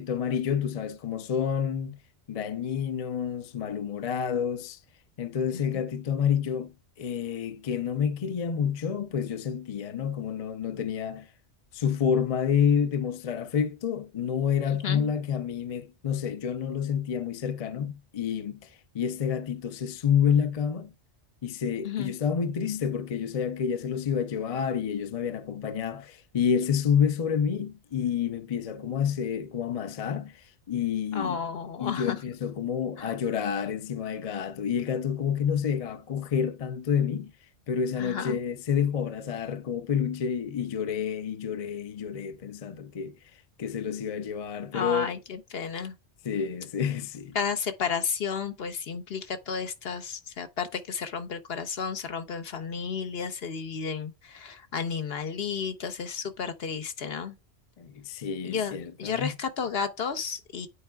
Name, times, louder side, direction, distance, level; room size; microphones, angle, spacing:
voice 1, 0.0-2.0 2.3-4.8 5.2-11.3 11.7-20.9 21.4-31.4 31.8-37.3 37.7-43.1 43.6-45.1 46.2-47.4 57.8-59.3, left 7 dB, 45° left, 0.5 m, -29 dB
voice 2, 5.5-5.8 14.8-15.1 21.8-22.1 31.1-32.2 33.0-33.1 38.0-38.4 44.7-45.9 47.3-57.4 58.4-60.7, left 6 dB, 60° left, 1.0 m, -32 dB
9.8 x 4.6 x 2.2 m
omnidirectional pair, 1.2 m